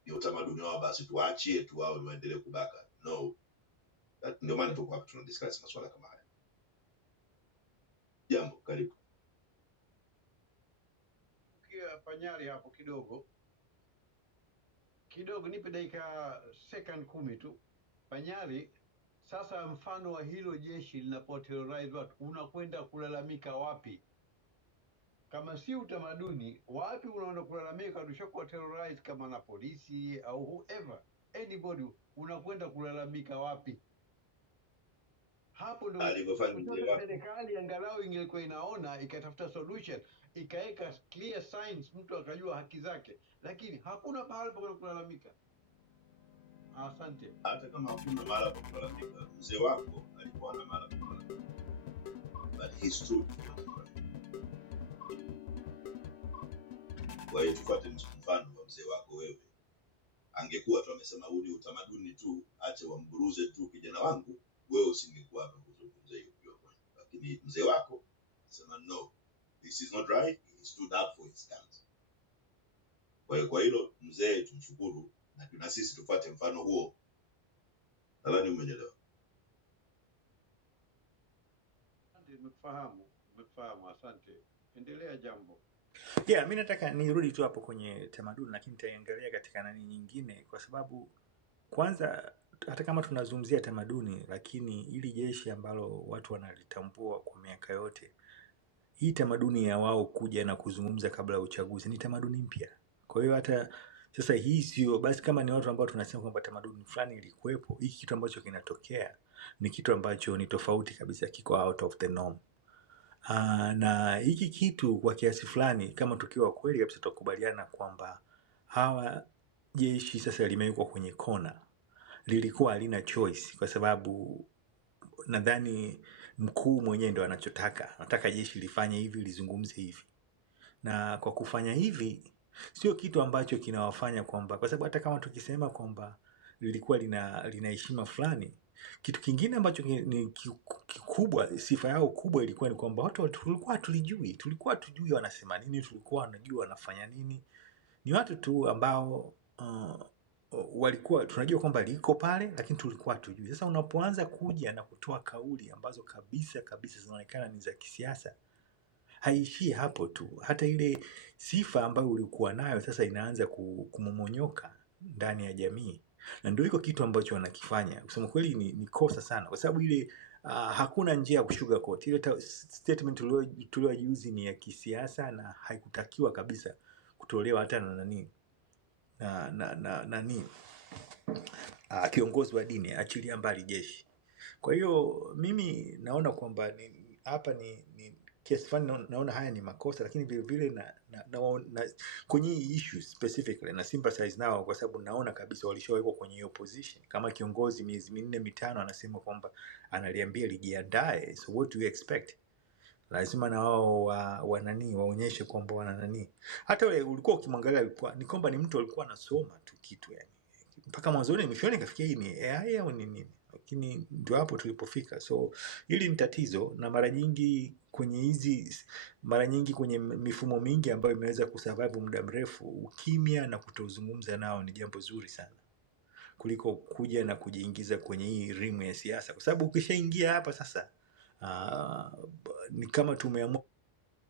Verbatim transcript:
ni utamaduni wao basi tuachie tu wao waendelee kubaka. No. Ndio maana tuko hapa tuna discuss masuala kama haya. Jambo, karibu. Kia Panyari hapo kidogo. Kidogo nipe dakika second kumi tu. Panyari, sasa mfano wa hilo jeshi linapoterrorize watu, unakwenda kulalamika wapi? Kama si utamaduni, wapi unaenda kulalamika? Tushakuwa terrorize kama na polisi au whoever, anybody, unakwenda kulalamika wapi? Hapo ndio serikali angalau ingekuwa inaona ikatafuta solution, ikaweka clear signs, mtu akajua haki zake, lakini hakuna pahali pa kulalamika. Asante. Hata kama hakuna mahali pa kulalamika, mzee wako alikuwa na mahali pa kulalamika, but he stood for the right. Kwa hiyo tufuate mfano wa mzee wako wewe. Angekuwa tu amesema huu ni utamaduni tu, ache wamburuze tu kijana wangu, wewe usingekuwa hapa kuzungumza hiyo kwa kweli. Lakini mzee wako anasema no, this is not right, he stood up for his stance. Kwa hiyo kwa hilo mzee tumshukuru, na tuna sisi tufuate mfano huo. Nadhani umeelewa. Asante, nimefahamu, nimefahamu, asante. Endelea jambo. Yeah, mimi nataka nirudi tu hapo kwenye tamaduni, lakini nitaangalia katika nani nyingine, kwa sababu kwanza hata kama tunazungumzia tamaduni, lakini ili jeshi ambalo watu wanalitambua kwa miaka yote, hii tamaduni ya wao kuja na kuzungumza kabla ya uchaguzi ni tamaduni mpya. Kwa hiyo hata sasa hii sio basi kama ni watu ambao tunasema kwamba tamaduni fulani ilikuwepo, hiki kitu ambacho kinatokea ni kitu ambacho ni tofauti kabisa, kiko out of the norm. Uh, na hiki kitu kwa kiasi fulani kama tukiwa kweli kabisa tukubaliana kwamba hawa jeshi sasa limewekwa kwenye kona, lilikuwa halina choice, kwa sababu nadhani mkuu mwenyewe ndo anachotaka, anataka jeshi lifanye hivi, lizungumze hivi. Na kwa kufanya hivi sio kitu ambacho kinawafanya kwamba, kwa sababu hata kama tukisema kwamba lilikuwa lina lina heshima fulani, kitu kingine ambacho ni kikubwa, sifa yao kubwa ilikuwa ni kwamba watu tulikuwa tulijui, tulikuwa tujui wanasema nini, tulikuwa tunajua wanafanya nini. Ni watu tu ambao uh, walikuwa tunajua kwamba liko pale, lakini tulikuwa tujui. Sasa unapoanza kuja na kutoa kauli ambazo kabisa kabisa zinaonekana ni za kisiasa, haishii hapo tu. Hata ile sifa ambayo ulikuwa nayo sasa inaanza kumomonyoka ndani ya jamii. Na ndio iko kitu ambacho wanakifanya. Kusema kweli ni, ni kosa sana, kwa sababu ile uh, hakuna njia ya kusugarcoat. Ile statement tuliojiuzi ni ya kisiasa na haikutakiwa kabisa kutolewa hata na nani na na na nani uh, kiongozi wa dini, achilia mbali jeshi. Kwa hiyo mimi naona kwamba ni hapa ni, ni kiasi fulani naona haya ni makosa, lakini vile vile na, na, na, na kwenye issues specifically na sympathize nao, kwa sababu naona kabisa walishawekwa kwenye hiyo position. Kama kiongozi miezi minne mitano anasema kwamba analiambia lijiandae, so what do you expect? Lazima na wao wa, wa nani waonyeshe kwamba wana nani. Hata ule ulikuwa ukimwangalia alikuwa ni kwamba ni mtu alikuwa anasoma tu kitu yani. Mpaka mwanzoni mwishoni kafikia hii ni A I au ni nini. Lakini ndio hapo tulipofika. So hili ni tatizo, na mara nyingi kwenye hizi mara nyingi kwenye mifumo mingi ambayo imeweza kusurvive muda mrefu, ukimya na kutozungumza nao ni jambo zuri sana kuliko kuja na kujiingiza kwenye hii rimu ya siasa, kwa sababu ukishaingia hapa sasa uh, ni kama tumeamua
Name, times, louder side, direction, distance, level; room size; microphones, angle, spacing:
voice 1, 0.1-3.3 4.2-6.2 8.3-8.9 36.0-37.2 47.4-51.2 52.6-53.8 57.3-59.4 60.3-64.4 64.7-66.5 67.1-68.0 68.5-69.1 69.6-71.8 73.3-75.1 75.4-76.9 78.2-78.9, left 2 dB, 50° left, 1.2 m, -36 dB
voice 2, 11.7-13.2 15.1-17.6 18.1-18.7 19.2-24.0 25.3-31.0 31.3-33.8 35.5-43.1 43.4-45.3 46.7-47.3 82.1-84.4 84.7-85.6, right 3 dB, 35° right, 0.9 m, -43 dB
sound 1, 45.8-58.6, left 8 dB, 85° left, 0.9 m, -45 dB
voice 3, 85.9-91.1 91.7-92.3 92.6-98.5 99.0-102.7 103.1-112.4 112.9-118.2 118.7-119.2 119.7-121.6 122.0-124.4 125.2-130.0 130.6-132.3 132.5-136.1 136.4-147.6 148.0-149.3 149.6-150.1 150.5-158.2 159.1-164.7 165.0-176.7 177.3-178.3 179.2-184.0 184.4-188.1 188.5-202.3 203.1-209.6 209.8-210.2 210.9-213.3 213.7-225.5 226.2-230.9 231.4-233.6, right 9 dB, 70° right, 0.8 m, -33 dB
3.3 x 2.3 x 2.4 m
omnidirectional pair, 1.1 m